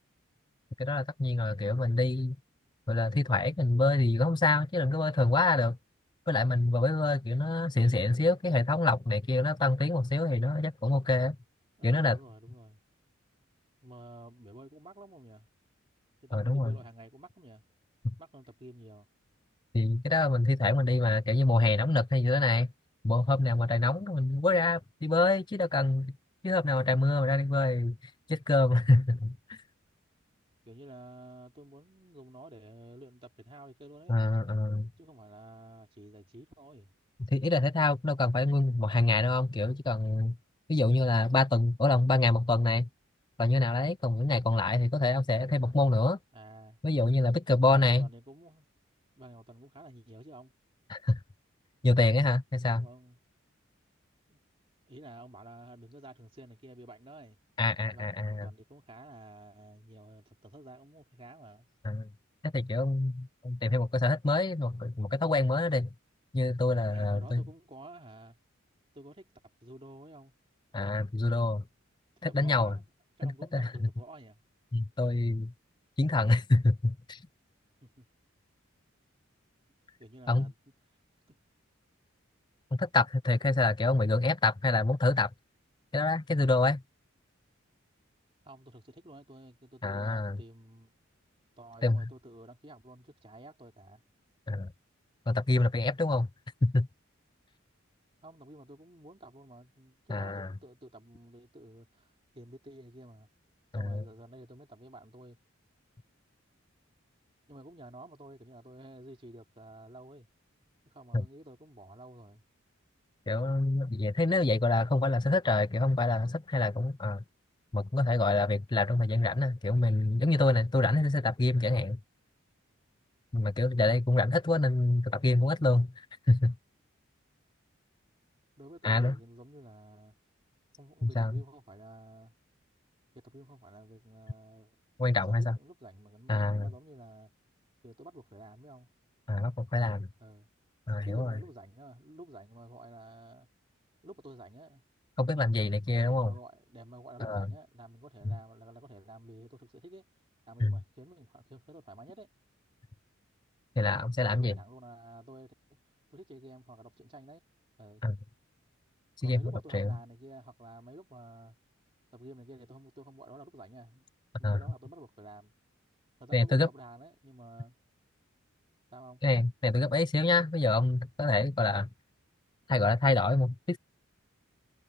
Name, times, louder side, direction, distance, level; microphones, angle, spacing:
voice 1, 0.8-2.4 2.9-5.8 6.3-11.4 11.8-12.2 16.3-16.8 18.0-18.1 19.7-22.7 23.0-26.1 26.4-28.0 28.3-29.6 34.1-34.9 37.3-40.4 40.7-42.9 43.4-46.2 46.8-48.1 50.9-51.2 51.8-52.9 57.6-58.5 61.8-62.1 62.4-65.9 66.3-67.4 70.7-71.6 72.2-72.8 73.2-73.7 74.7-75.5 76.0-77.2 80.3-80.5 82.7-85.3 85.9-86.8 89.8-90.4 91.8-92.0 94.5-94.7 95.3-96.3 96.6-96.9 100.1-100.5 103.7-104.0 111.1-111.3 113.3-117.2 117.7-122.0 123.3-126.6 128.8-129.1 131.0-131.4 135.0-135.6 136.3-136.7 139.3-140.1 140.9-141.4 145.2-146.3 147.2-147.5 150.6-150.7 153.8-154.6 158.0-158.2 159.2-160.0 164.4-164.6 166.3-166.7 169.2-171.9 172.7-173.8, left 2 dB, 20° left, 0.4 m, -26 dB
voice 2, 11.8-12.8 13.8-15.5 16.2-17.6 18.2-19.1 30.6-34.2 35.0-36.9 46.3-46.8 47.6-48.7 49.2-50.5 52.8-53.2 54.3-54.4 54.9-57.4 57.9-61.7 66.9-68.4 68.9-69.3 69.6-70.3 72.3-72.9 73.2-74.4 77.8-78.1 80.0-80.6 81.3-81.4 88.4-90.9 91.6-94.0 98.2-103.3 103.8-105.4 107.5-110.3 110.8-112.4 123.6-124.0 128.6-130.2 130.8-132.3 133.1-134.8 135.3-137.3 137.8-138.9 140.2-140.5 141.0-143.5 144.0-144.8 145.9-150.0 150.5-152.3 154.3-155.5 156.1-157.4 157.8-158.0 159.2-161.6 162.1-164.1 164.4-165.5 166.2-167.7 168.9-169.2, right 1 dB, 25° right, 3.0 m, -51 dB
head